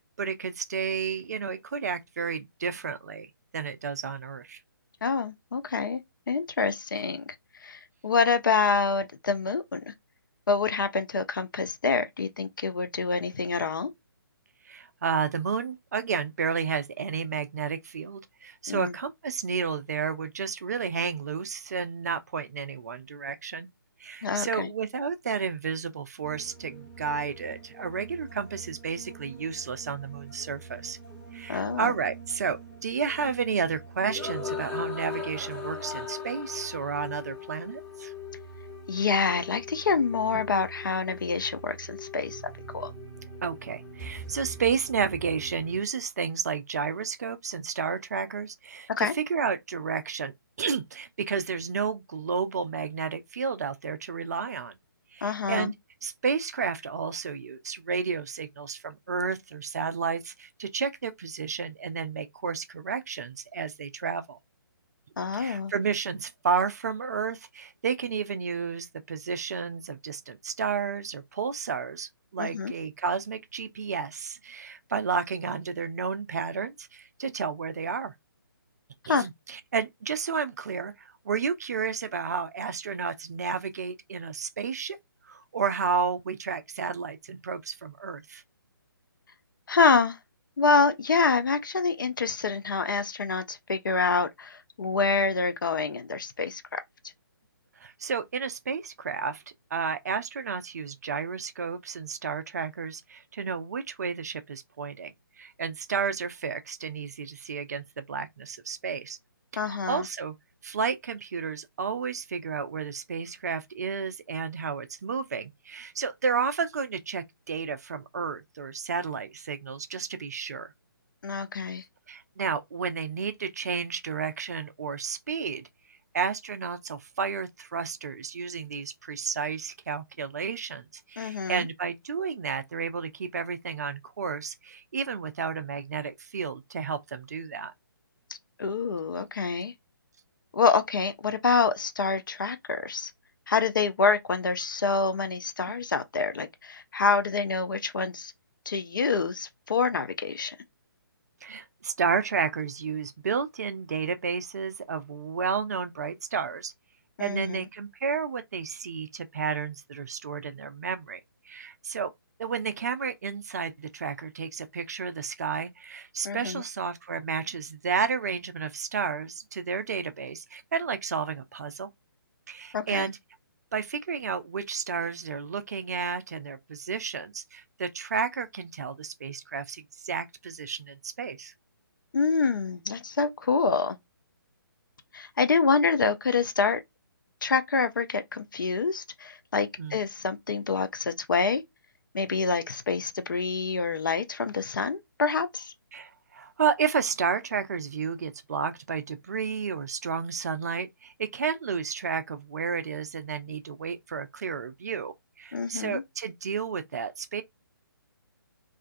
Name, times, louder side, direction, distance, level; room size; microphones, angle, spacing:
voice 1, 0.2-3.3 3.5-4.6 14.6-23.7 24.0-31.0 31.3-38.1 43.4-50.3 50.6-54.8 55.1-55.7 56.0-64.4 65.3-78.1 79.1-85.0 85.3-88.4 97.8-99.4 99.7-109.2 109.5-110.3 110.6-120.7 122.1-125.7 126.1-137.7 151.4-156.7 157.2-161.2 161.5-162.1 162.4-171.9 172.5-173.2 173.7-181.5 189.8-190.0 195.9-207.4, right 6 dB, 45° right, 0.3 m, -31 dB
voice 2, 5.0-6.0 6.3-7.3 7.6-9.9 10.5-13.9 18.7-18.9 24.2-24.7 31.5-32.0 38.9-42.4 42.7-42.9 48.9-49.1 55.2-55.7 65.2-65.7 72.4-72.7 79.0-79.3 89.7-90.2 90.6-96.8 109.6-110.1 121.2-121.8 131.2-131.7 138.6-139.7 140.5-143.1 143.5-148.3 148.7-150.6 157.2-157.7 166.2-166.6 172.7-173.1 182.1-184.0 185.1-186.8 187.4-191.6 192.1-195.7 205.5-206.0, left 4 dB, 60° left, 0.4 m, -26 dB
sound 1, 26.2-45.8, left 2 dB, 15° left, 1.0 m, -41 dB
2.4 x 2.2 x 2.4 m
figure-of-eight pair, 140°, 12 cm